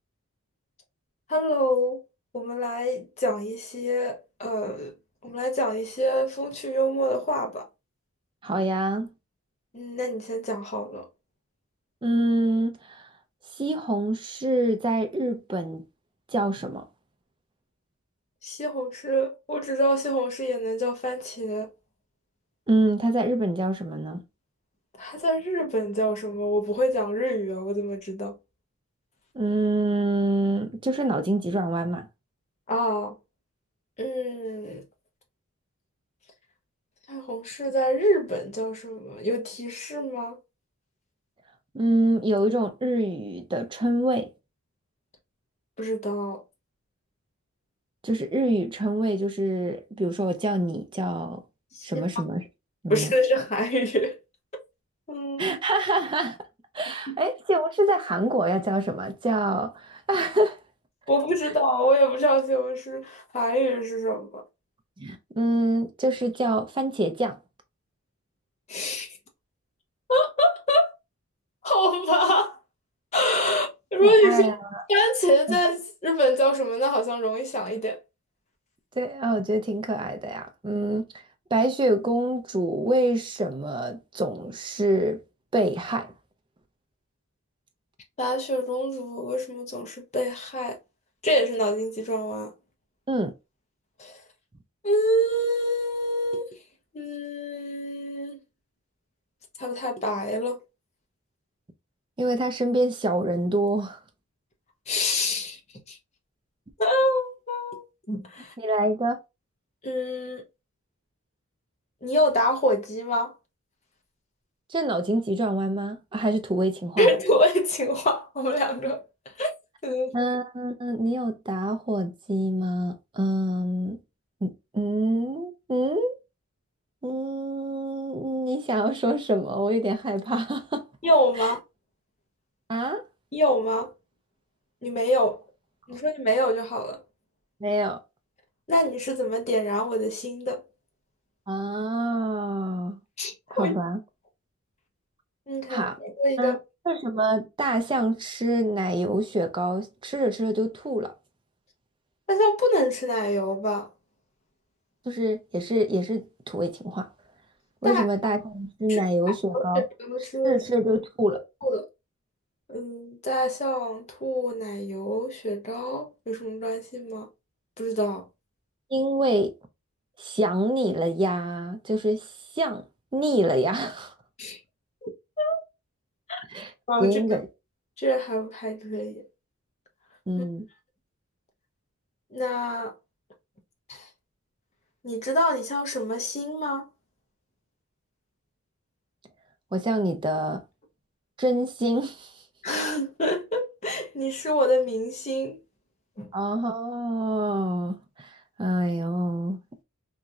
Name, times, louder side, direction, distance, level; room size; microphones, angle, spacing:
voice 1, 1.3-2.0 2.3-4.9 5.2-7.6 9.7-11.0 18.4-21.7 25.0-28.3 32.7-33.1 34.0-34.8 37.1-40.4 45.8-46.4 51.8-52.1 52.9-54.1 55.1-55.6 57.1-57.2 61.1-64.4 68.7-69.1 70.1-70.9 71.6-72.6 73.1-74.5 74.9-78.0 88.2-90.8 91.2-92.5 94.0-94.1 94.8-96.5 96.9-98.4 99.6-100.6 104.9-105.6 105.9-106.0 106.8-108.5 109.8-110.4 112.0-113.3 117.0-119.0 119.4-119.5 119.8-120.3 131.0-131.6 133.3-133.9 134.8-135.4 135.9-137.0 138.7-140.6 143.2-143.7 145.5-146.6 152.3-153.9 157.8-158.0 158.9-159.0 159.5-159.6 160.0-160.6 161.6-161.8 162.7-167.3 167.8-168.2 174.4-174.6 175.0-175.1 175.4-175.6 176.3-176.4 176.9-177.4 178.0-179.2 182.3-182.9 183.9-184.0 185.0-186.9 192.6-195.6 196.2-196.3, equal, 30° left, 0.6 m, -25 dB
voice 2, 8.4-9.1 12.0-13.1 13.6-15.8 16.3-16.9 22.7-24.2 29.3-32.1 41.7-44.3 48.0-51.4 51.8-52.4 52.8-53.1 55.4-56.4 56.7-60.6 65.0-67.4 74.0-74.8 75.5-75.6 79.0-81.1 81.5-85.2 85.5-86.1 93.1-93.3 102.2-104.0 108.6-109.2 114.7-117.1 120.1-124.0 124.4-126.2 127.0-130.9 131.4-131.5 132.7-133.0 137.6-138.0 141.5-143.0 143.6-144.0 145.7-146.0 146.4-146.6 146.9-151.1 155.1-157.1 157.8-159.8 160.4-161.4 168.9-169.5 170.2-172.2 172.6-172.8 173.1-174.1 176.5-176.7 177.0-177.5 180.3-180.7 189.7-190.6 191.4-192.3 196.3-199.6, right 1 dB, 20° right, 0.4 m, -26 dB
2.9 x 2.6 x 2.3 m
head